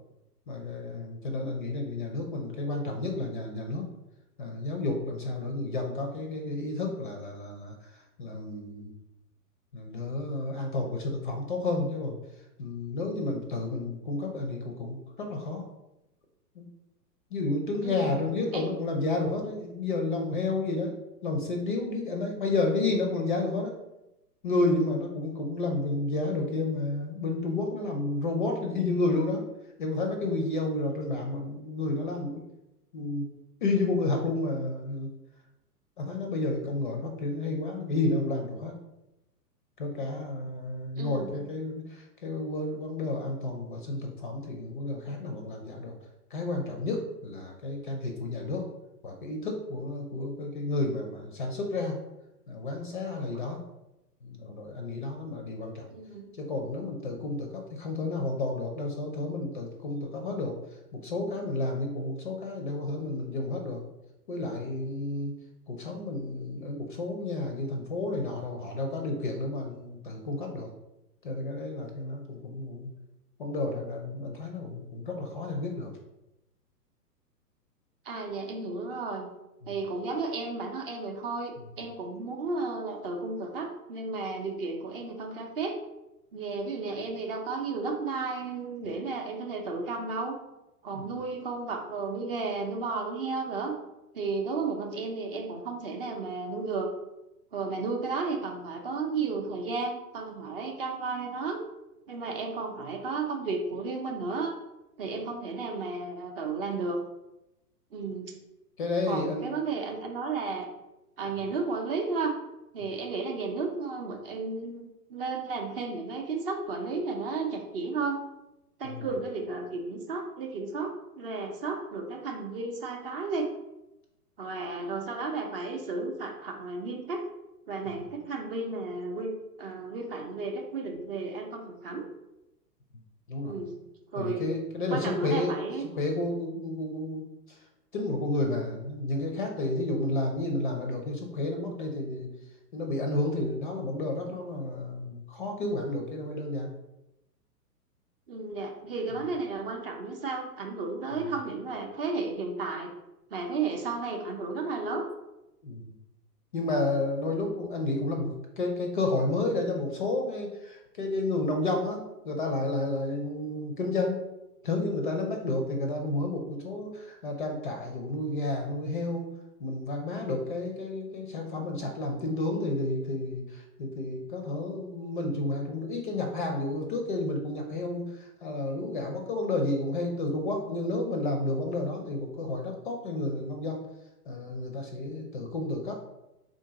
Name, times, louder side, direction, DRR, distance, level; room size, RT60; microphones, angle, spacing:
voice 1, 0.5-3.9 4.4-7.8 8.2-8.9 9.7-12.2 12.6-15.6 16.6-16.7 17.3-20.9 21.2-23.7 24.4-29.4 29.8-32.4 32.9-33.3 33.6-35.1 36.0-38.7 39.8-45.9 46.3-48.6 49.0-52.0 52.5-53.6 54.2-55.9 56.4-60.5 60.9-63.8 64.3-65.3 65.7-70.7 71.2-72.9 73.4-75.9 90.9-91.0 108.8-109.5 118.8-119.1 133.3-133.6 134.2-135.6 136.0-137.2 137.9-142.3 142.7-146.7 151.2-151.3 155.6-155.9 156.5-164.2 164.6-169.3 169.6-183.8 184.3-185.9, left 2 dB, 35° left, 3 dB, 0.4 m, -31 dB
voice 2, 17.8-18.2 18.5-18.7 41.0-41.5 55.9-56.4 78.0-79.3 79.7-85.8 86.3-90.4 90.8-93.8 94.1-96.9 97.5-101.6 102.1-104.5 105.0-107.0 107.9-108.3 109.1-110.7 111.2-112.3 112.7-118.2 118.8-123.5 124.4-127.2 127.7-132.1 133.4-133.8 134.1-134.5 134.9-135.8 148.3-152.9 153.3-155.1, right 4 dB, 35° right, 3 dB, 0.5 m, -33 dB
3.7 x 2.5 x 3.7 m, 0.93 s
hypercardioid pair, 115°, 48 cm